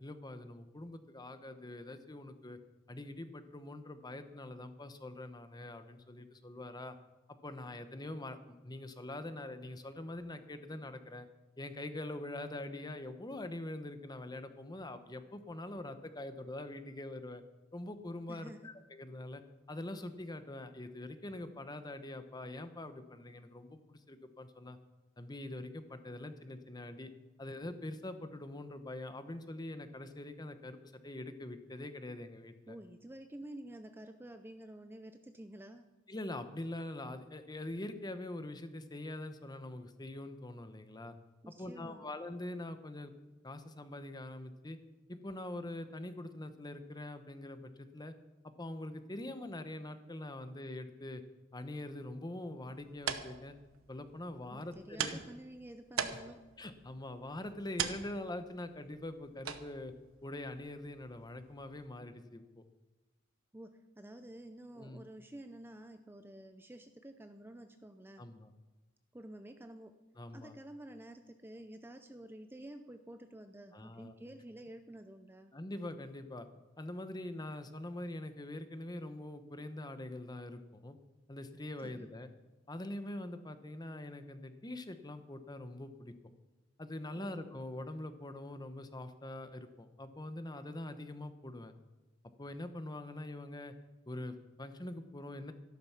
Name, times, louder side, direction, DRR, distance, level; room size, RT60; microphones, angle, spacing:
voice 1, 0.0-2.6 2.9-6.9 7.4-11.3 11.6-17.4 17.7-19.4 19.7-24.8 25.2-27.1 27.4-30.8 31.0-32.8 36.1-41.1 41.6-43.1 43.4-44.8 45.1-48.1 48.6-51.2 51.5-53.5 53.9-55.2 56.1-56.2 56.6-59.9 60.2-62.6 64.8-65.0 68.2-68.5 70.2-70.5 73.7-74.1 75.5-76.5 76.8-81.0 81.3-82.3 82.7-86.1 86.8-91.7 92.4-93.7 94.1-95.5, left 1 dB, 20° left, 9 dB, 0.9 m, -44 dB
voice 2, 18.3-18.7 32.7-35.9 41.4-42.1 54.5-56.4 63.5-68.3 69.1-70.0 70.3-75.5 81.8-82.1 87.2-87.4, right 1 dB, 10° right, 7 dB, 0.5 m, -50 dB
sound 1, 52.6-61.9, right 7 dB, 85° right, 1.1 m, -43 dB
13.0 x 12.0 x 5.8 m, 1.1 s
head